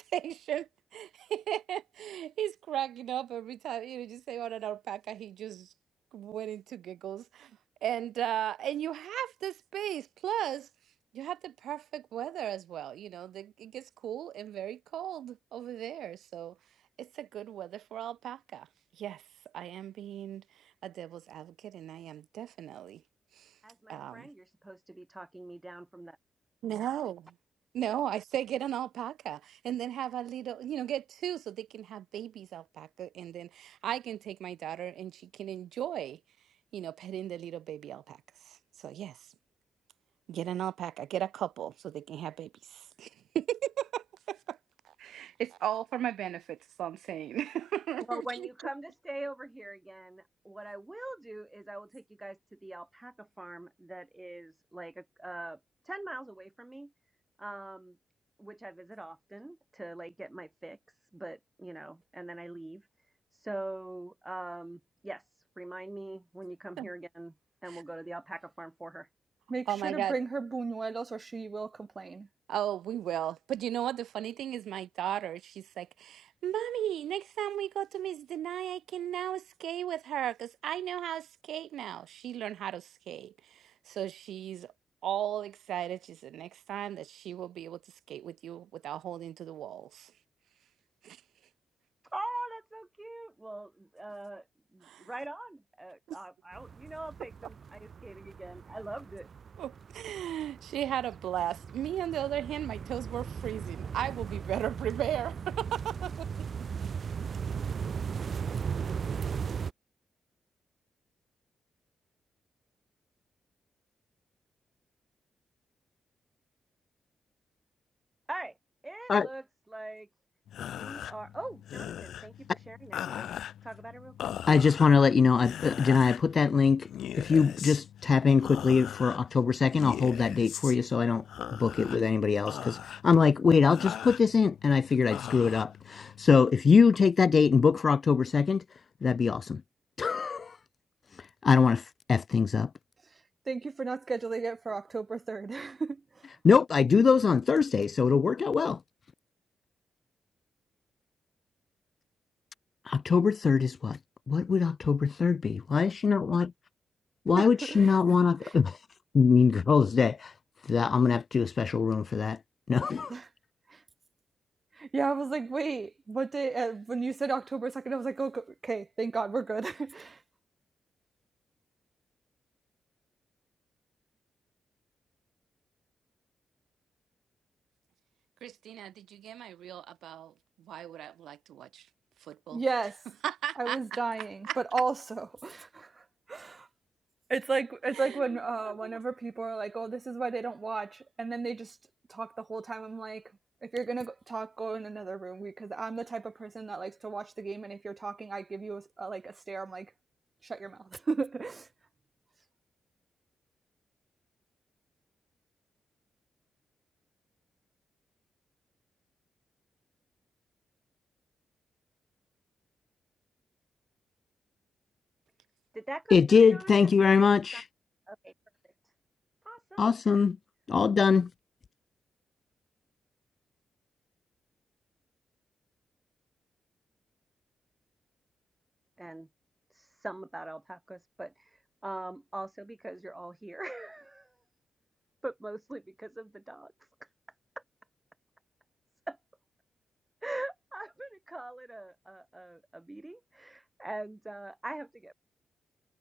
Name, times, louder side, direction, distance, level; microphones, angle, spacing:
voice 1, 0.0-5.7 6.1-7.5 7.8-10.7 11.1-16.5 17.0-18.7 19.0-19.2 19.5-20.4 20.8-23.0 23.4-23.5 23.9-24.3 26.6-27.3 27.7-36.2 36.7-38.2 38.5-39.2 40.3-43.1 43.3-44.6 45.0-48.5 66.8-66.9 67.7-67.8 69.7-70.1 72.5-84.7 85.0-87.8 88.1-90.1 91.0-91.2 94.8-95.1 96.1-96.2 99.6-106.5 108.2-108.3 178.4-181.9 182.3-182.6 183.2-184.0 184.5-184.6 187.9-188.2 188.8-188.9, right 11 dB, 80° right, 0.8 m, -36 dB
voice 2, 23.6-26.2 48.1-55.6 55.8-56.9 57.4-58.0 58.4-60.8 61.1-62.9 63.3-65.2 65.6-67.3 67.6-69.1 92.1-94.4 94.7-99.3 118.3-118.6 118.8-119.4 119.7-120.1 120.7-123.3 123.6-124.4 215.7-217.6 218.1-218.3 219.4-219.9 229.0-229.3 229.7-234.3 235.2-236.7 239.1-239.2 240.2-245.1, right 2 dB, 20° right, 4.9 m, -43 dB
voice 3, 69.5-72.3 143.5-146.0 157.4-157.9 158.4-158.5 163.1-163.3 163.7-163.8 164.7-170.2 182.5-183.0 183.6-186.7 187.3-191.8 192.1-193.2 193.6-199.9 200.4-201.7, right 4 dB, 45° right, 1.1 m, -34 dB
sound 1, 96.5-109.7, right 6 dB, 60° right, 3.2 m, -37 dB
sound 2, 120.5-136.4, left 10 dB, 80° left, 0.9 m, -41 dB
voice 4, 124.5-126.9 127.2-131.2 131.6-138.6 139.0-139.6 140.0-140.6 141.2-142.7 146.4-148.8 152.9-154.0 154.3-156.5 157.3-158.8 159.1-160.3 160.6-162.4 162.7-163.1 216.1-217.6 219.8-220.4 220.7-221.3, left 5 dB, 55° left, 0.6 m, -23 dB
supercardioid pair, 50°, 0 cm